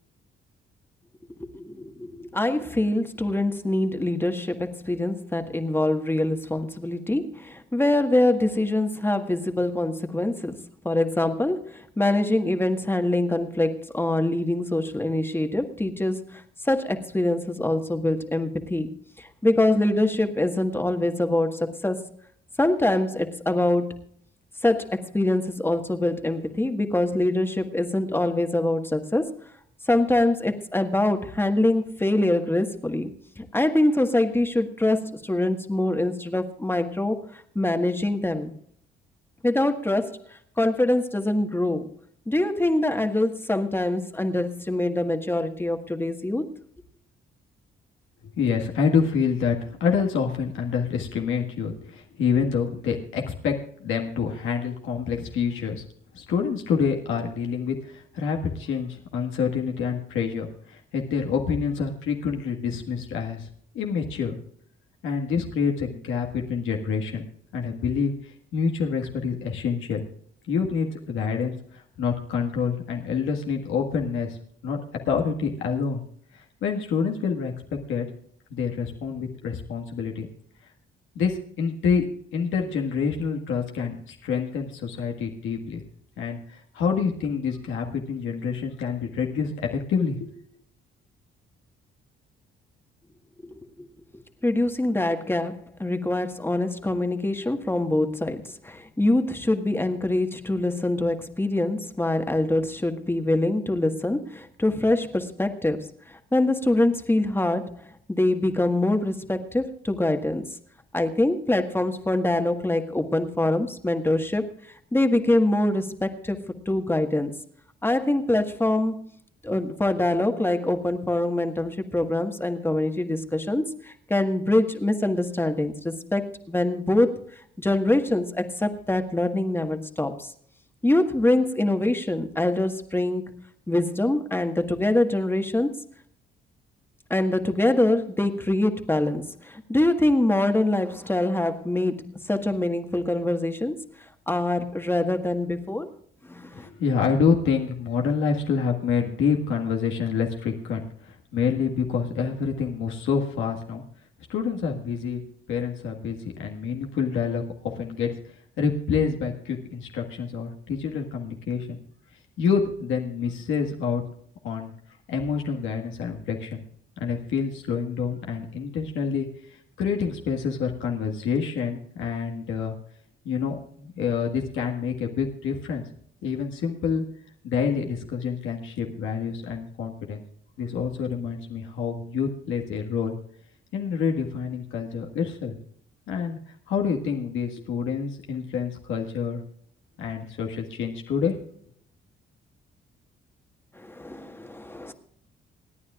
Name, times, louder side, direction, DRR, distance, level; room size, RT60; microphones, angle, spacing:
voice 1, 1.4-10.6 10.8-18.9 19.2-22.1 22.6-24.0 24.6-29.3 29.9-33.1 33.4-38.5 39.4-40.2 40.6-41.9 42.3-46.5 93.8-93.9 94.1-107.7 108.1-110.4 110.9-114.4 114.9-116.4 116.7-117.3 117.8-119.1 119.4-127.1 127.6-130.3 130.8-133.2 133.7-135.7 137.1-142.0 142.3-143.8 144.3-145.9 146.2-146.7 193.8-194.9, left 1 dB, 10° left, 6 dB, 1.6 m, -24 dB
voice 2, 48.4-55.8 56.1-63.5 63.7-64.4 65.0-67.2 67.5-70.0 70.5-74.4 74.6-74.8 75.1-76.0 76.3-77.5 77.9-78.1 78.5-80.3 81.2-82.1 82.3-85.8 86.2-90.3 146.6-153.8 154.3-155.2 155.5-158.1 158.6-161.8 162.4-164.0 164.4-164.7 165.1-166.6 167.0-169.3 169.8-172.7 173.3-175.8 176.2-177.0 177.4-180.2 180.6-183.1 183.7-185.6 186.1-186.4 186.7-189.4 190.0-191.3, left 6 dB, 85° left, 1 dB, 1.7 m, -27 dB
28.0 x 9.7 x 2.5 m, 0.62 s
cardioid pair, 90°, 20 cm